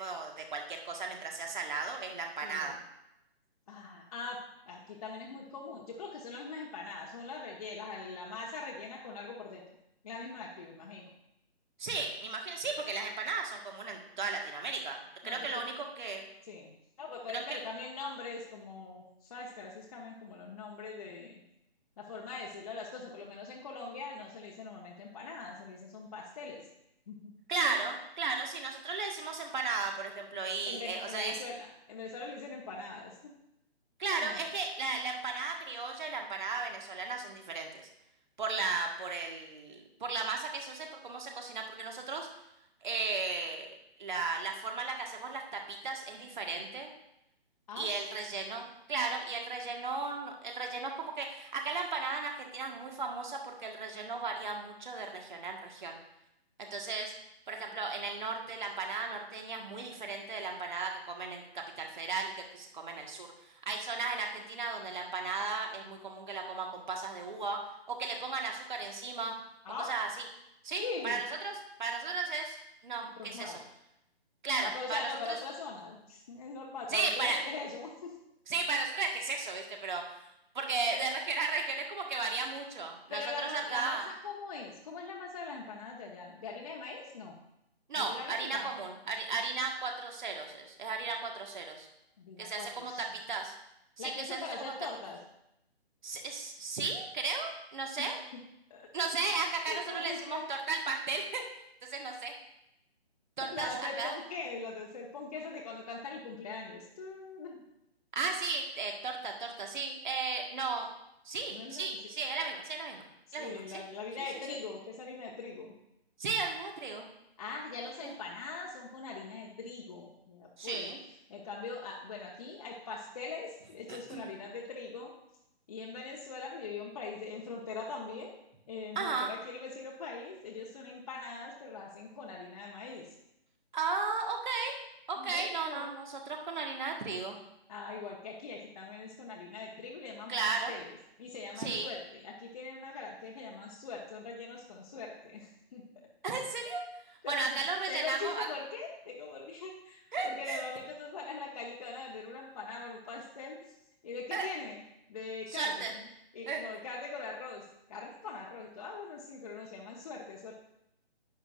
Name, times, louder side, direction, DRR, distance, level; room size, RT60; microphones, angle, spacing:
voice 1, 0.0-2.8 11.8-16.3 17.3-17.6 27.5-31.4 34.0-37.8 38.4-42.3 42.8-43.7 44.0-46.9 47.8-56.0 56.7-57.1 57.5-67.6 67.9-69.3 69.8-70.2 70.6-72.6 72.8-73.6 74.4-75.4 76.9-77.4 78.5-84.1 87.9-91.9 92.4-93.5 94.0-94.7 96.0-98.2 98.9-101.4 101.9-102.3 103.4-104.1 108.1-110.9 111.3-113.1 113.3-113.8 116.2-117.1 118.0-118.1 120.6-121.0 123.9-124.3 129.0-129.3 133.7-134.8 135.1-137.4 140.3-140.7 141.6-141.9 146.2-146.8 147.1-148.5 150.1-150.6 154.3-154.5 155.5-155.9 156.5-156.6, right 4 dB, 45° right, 2 dB, 1.7 m, -35 dB
voice 2, 2.4-2.8 3.7-4.4 4.7-9.6 10.0-11.1 15.2-15.6 16.4-21.4 22.0-26.6 27.1-27.3 30.6-33.3 34.1-34.4 47.7-48.0 69.6-69.9 70.7-71.2 73.2-73.6 74.6-78.2 80.9-81.0 83.1-87.4 88.0-88.7 92.2-93.0 94.0-95.2 98.0-98.1 98.7-98.9 99.7-100.5 103.5-107.6 111.5-111.9 113.3-115.8 117.4-120.9 121.3-125.1 125.7-128.3 128.7-133.1 135.2-135.9 137.7-145.8 147.2-153.7 154.0-154.8 155.1-156.1 156.3-160.5, left 4 dB, 35° left, -3 dB, 1.1 m, -42 dB
11.5 x 8.8 x 2.5 m, 0.83 s
figure-of-eight pair, 145°, 32 cm